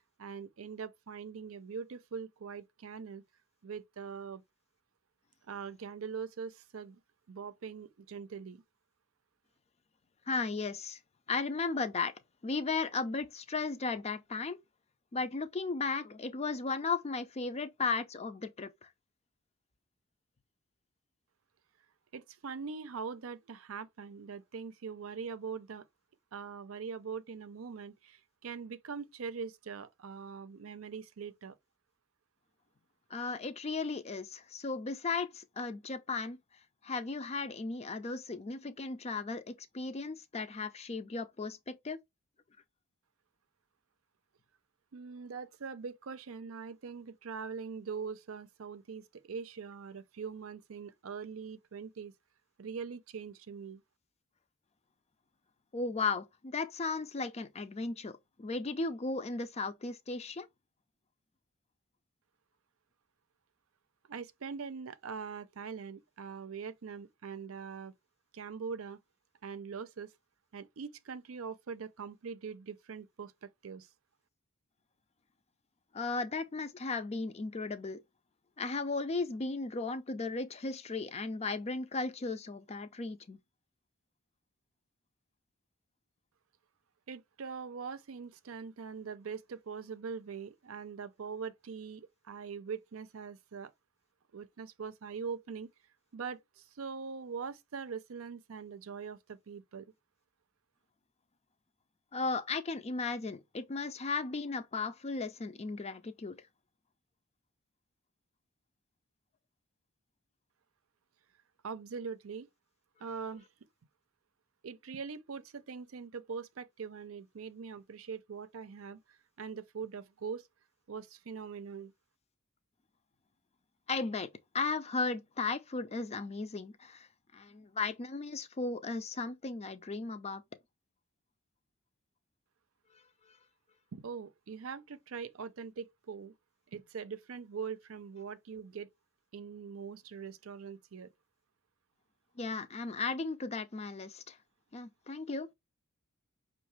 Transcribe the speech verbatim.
and end up finding a beautiful quiet canal with uh, uh, gondolas uh, bobbing gently. Huh, yes. I remember that. We were a bit stressed at that time, but looking back, it was one of my favorite parts of the trip. It's funny how that happen. The things you worry about the uh, worry about in a moment can become cherished uh, uh, memories later. Uh, it really is. So, besides uh, Japan, have you had any other significant travel experience that have shaped your perspective? Hmm, that's a big question. I think traveling those uh, Southeast Asia or a few months in early twenties really changed me. Oh, wow. That sounds like an adventure. Where did you go in the Southeast Asia? I spent in uh, Thailand, uh, Vietnam, and uh, Cambodia and Laos, and each country offered a completely different perspectives. Uh, that must have been incredible. I have always been drawn to the rich history and vibrant cultures of that region. It uh, was instant and the best possible way, and the poverty I witnessed as uh, witness was eye-opening. But so was the resilience and the joy of the people. Uh, I can imagine it must have been a powerful lesson in gratitude. Absolutely, uh, it really puts the things into perspective, and it made me appreciate what I have. And the food, of course, was phenomenal. I bet. I have heard Thai food is amazing, and Vietnamese food is something I dream about. Oh, you have to try authentic po. It's a different world from what you get in most restaurants here. Yeah, I'm adding to that my list. Yeah, thank you.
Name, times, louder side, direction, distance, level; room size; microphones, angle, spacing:
voice 1, 0.2-3.2 3.6-4.4 5.4-7.0 7.3-8.6 22.1-25.8 26.3-31.5 44.9-52.1 52.6-53.8 64.1-67.9 68.3-69.0 69.4-70.1 70.5-73.9 87.1-93.7 94.3-95.7 96.1-99.9 111.6-112.5 113.0-113.5 114.6-120.5 120.9-121.9 133.9-136.3 136.7-138.9 139.3-141.1, right 6 dB, 80° right, 0.5 m, -42 dB
voice 2, 10.3-11.0 11.3-12.1 12.4-14.6 15.1-18.9 33.1-36.4 36.8-42.0 55.7-60.5 75.9-78.0 78.6-83.4 102.1-106.4 123.9-124.3 124.5-127.1 127.3-130.4 142.4-144.4 144.7-145.5, left 4 dB, 30° left, 0.5 m, -35 dB
5.6 x 2.5 x 3.1 m
head